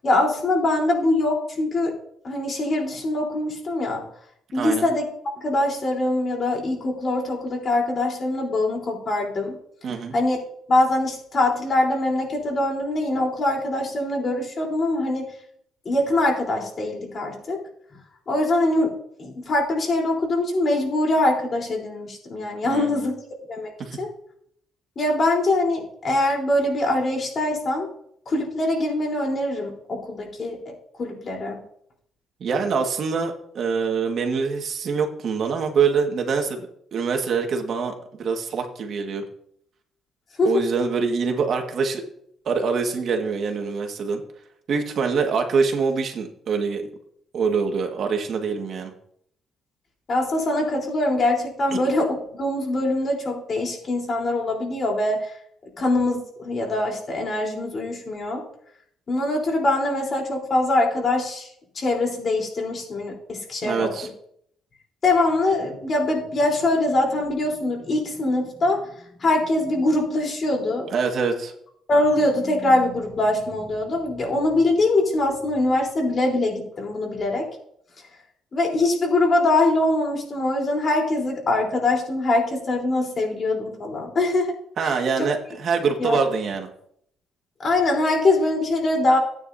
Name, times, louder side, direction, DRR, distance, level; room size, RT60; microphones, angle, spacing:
voice 1, 0.0-1.9 2.2-4.0 4.5-5.0 5.4-9.5 10.1-10.4 10.7-15.2 15.9-17.6 18.3-18.9 19.2-23.2 23.5-23.7 24.0-24.1 25.0-27.9 28.3-30.6 31.0-31.6 40.4-40.5 50.1-55.3 55.8-58.4 59.1-61.5 61.8-63.9 65.0-68.9 69.2-70.9 71.9-77.5 78.5-84.5 84.8-84.9 86.0-86.2 87.6-89.2, left 2 dB, 45° left, 0 dB, 3.8 m, -23 dB
voice 2, 4.5-4.9 9.8-10.1 22.6-23.1 23.8-24.0 32.4-36.7 36.9-39.3 40.4-42.1 42.5-44.2 44.7-46.8 47.3-48.9 51.7-51.8 63.6-64.1 70.9-71.5 84.8-86.7, right 5 dB, 60° right, 3 dB, 1.8 m, -24 dB
13.5 x 9.4 x 2.8 m, 0.70 s
cardioid pair, 90°, 0 cm